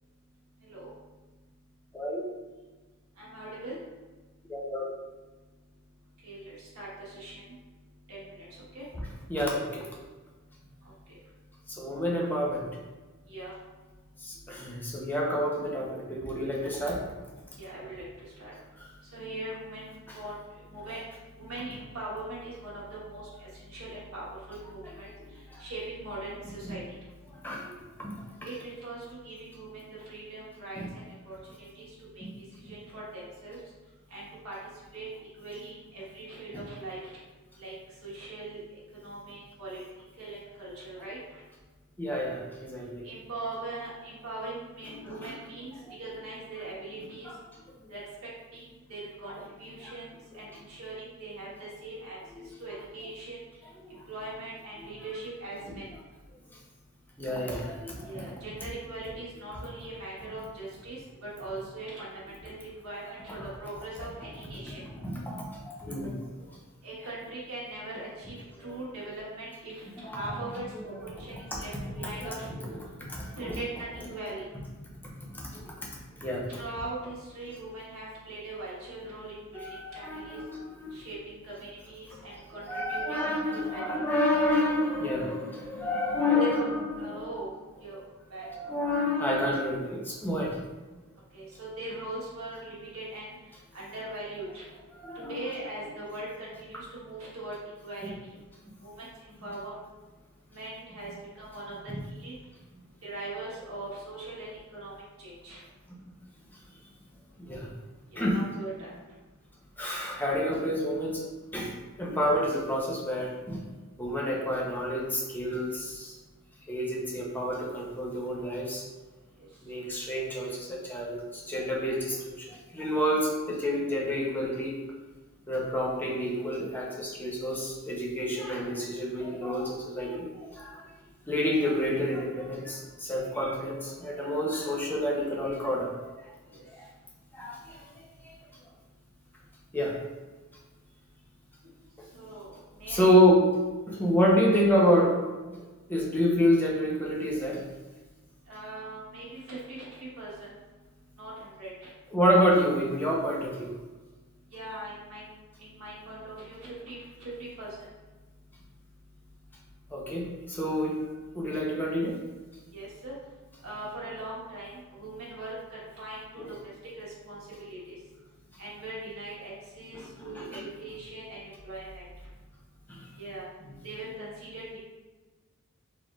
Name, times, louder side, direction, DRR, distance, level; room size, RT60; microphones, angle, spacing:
voice 1, 1.9-2.3 4.5-4.8 9.3-9.9 11.7-12.6 14.2-17.1 20.1-20.2 25.1-25.2 25.5-25.6 26.6-26.8 27.4-27.7 28.0-28.2 30.8-30.9 32.2-32.4 36.5-36.6 42.0-43.0 45.0-45.3 45.9-46.0 47.2-47.4 49.8-49.9 53.9-54.0 57.2-58.3 64.7-66.6 68.6-68.8 70.0-70.4 70.7-70.8 72.0-73.6 75.3-75.7 76.2-76.6 79.5-81.0 82.7-87.2 88.4-90.6 95.0-95.4 101.9-102.0 107.4-107.7 108.2-108.4 109.8-111.2 111.5-111.7 112.0-113.6 114.0-116.1 116.7-118.8 119.6-124.7 125.5-130.9 131.3-135.9 136.7-136.9 137.3-138.4 139.7-140.0 142.9-143.4 143.9-145.1 145.9-147.6 152.1-153.7 159.9-161.0 161.3-162.2 166.4-166.5 169.9-170.6 172.9-173.1, equal, 10° left, -3 dB, 0.7 m, -29 dB
voice 2, 3.2-3.8 6.2-7.4 8.1-8.5 8.7-8.8 11.1-11.2 13.3-13.5 17.6-18.1 18.4-18.5 19.1-20.3 20.7-21.0 21.4-25.1 25.6-26.8 28.4-30.8 31.2-31.9 32.1-32.2 32.6-33.6 34.1-34.6 34.9-35.1 35.4-37.1 37.6-37.7 38.0-38.6 39.0-39.8 40.2-41.4 43.0-47.3 47.9-53.4 54.1-55.9 58.0-64.8 66.8-72.5 73.4-74.4 76.5-80.4 80.9-83.3 83.5-83.9 86.3-86.7 87.0-87.5 87.8-88.0 88.3-88.8 91.3-93.4 93.7-94.7 95.1-97.5 97.8-98.1 98.8-99.8 100.5-102.3 103.0-105.6 108.1-108.9 136.5-136.6 142.1-143.1 148.5-150.5 151.2-151.9 154.5-155.2 155.6-157.7 162.7-163.1 163.6-166.7 167.0-168.0 168.6-172.0 173.2-173.4 173.8-174.8, right 2 dB, 80° right, -7 dB, 1.4 m, -41 dB
4.2 x 3.5 x 2.4 m, 1.3 s
head